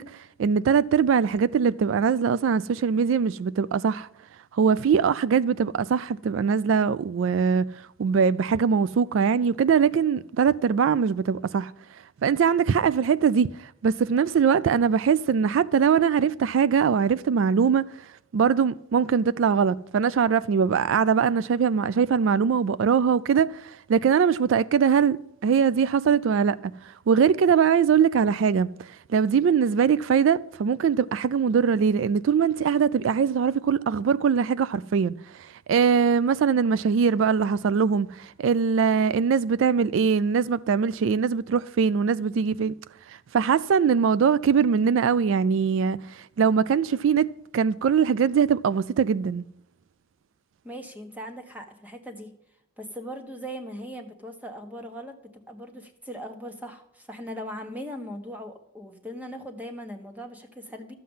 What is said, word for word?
ان تلات ارباع الحاجات اللي بتبقى نازلة اصلا على السوشيال ميديا مش بتبقى صح. هو في اه حاجات بتبقى صح، بتبقى نازلة و- وبحاجة موثوقة يعني وكده، لكن تلات ارباعها مش بتبقى صح. فانت عندك حق في الحتة دي. بس في نفس الوقت انا بحس ان حتى لو انا عرفت حاجة او عرفت معلومة، برضو ممكن تطلع غلط. فانا عرفني ببقى قاعدة بقى انا شايفة شايفة المعلومة وبقراها وكده، لكن انا مش متأكدة هل هي دي حصلت ولا لا. وغير كده بقى عايزة اقولك على حاجة، لو دي بالنسبة لك فايدة فممكن تبقى حاجة مضرة. ليه؟ لان طول ما انت قاعدة تبقي عايزة تعرفي كل اخبار كل حاجة حرفيا. آه مثلا المشاهير بقى اللي حصل لهم، ال- الناس بتعمل ايه، الناس ما بتعملش ايه، الناس بتروح فين والناس بتيجي فين. فحاسة ان الموضوع كبر مننا قوي يعني. آه، لو ما كانش فيه نت كانت كل الحاجات دي هتبقى بسيطة جدا. ماشي، انت عندك حق في الحتة دي. بس برضو زي ما هي بتوصل اخبار غلط، بتبقى برضو في كتير اخبار صح. فاحنا لو عمينا الموضوع و- وفضلنا ناخد دايما الموضوع بشكل سلبي،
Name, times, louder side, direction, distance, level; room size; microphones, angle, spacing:
voice 1, 0.0-4.1 4.5-7.7 8.0-11.7 12.2-17.9 18.3-42.7 43.1-49.4, right 6 dB, 75° right, 0.3 m, -22 dB
voice 2, 50.6-52.3 52.8-60.9, equal, 10° right, 1.4 m, -39 dB
13.0 x 7.6 x 5.5 m
head